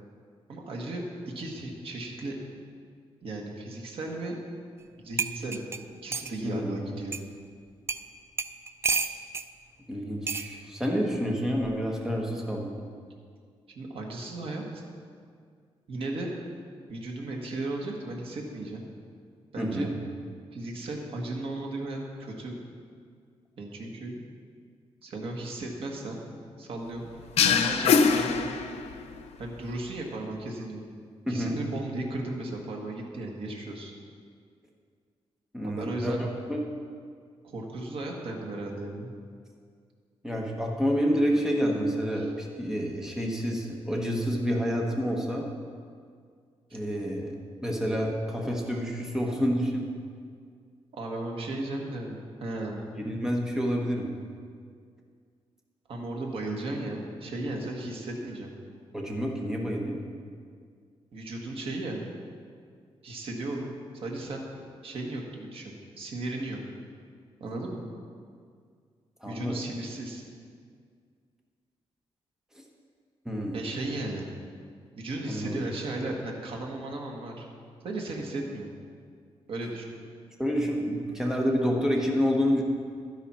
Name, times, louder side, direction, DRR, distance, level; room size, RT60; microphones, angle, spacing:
voice 1, 0.5-1.0 1.3-2.3 3.2-4.4 5.0-5.6 6.0-7.2 13.7-14.8 15.9-16.3 16.9-18.8 19.5-19.9 20.5-22.6 23.6-24.2 25.0-26.2 26.6-27.1 27.4-28.5 29.4-30.8 31.3-33.9 35.6-36.2 37.4-39.1 42.1-42.3 50.9-52.8 55.9-58.5 61.1-62.0 63.0-63.7 64.0-64.4 64.8-66.6 67.4-67.9 69.2-70.2 73.5-74.3 74.9-77.4 77.8-78.7 79.5-79.9, right 2 dB, 60° right, 0 dB, 1.6 m, -35 dB
sound 1, 4.8-4.9 5.2-6.3 7.1-7.2 7.9-8.0 8.4-9.5 10.3-10.5 11.6-11.9, right 5 dB, 25° right, 0.3 m, -30 dB
voice 2, 6.4-6.8 9.9-12.7 19.6-19.9 31.3-31.6 35.5-36.6 40.2-45.4 46.7-49.9 53.0-54.1 58.9-60.0 69.2-69.6 73.2-73.6 75.2-75.6 80.4-82.6, equal, 5° right, -1 dB, 1.1 m, -28 dB
sound 2, 27.4-29.1, left 6 dB, 90° left, 0.7 m, -23 dB
12.0 x 10.5 x 4.4 m, 2.1 s
wide cardioid pair, 170°, 11 cm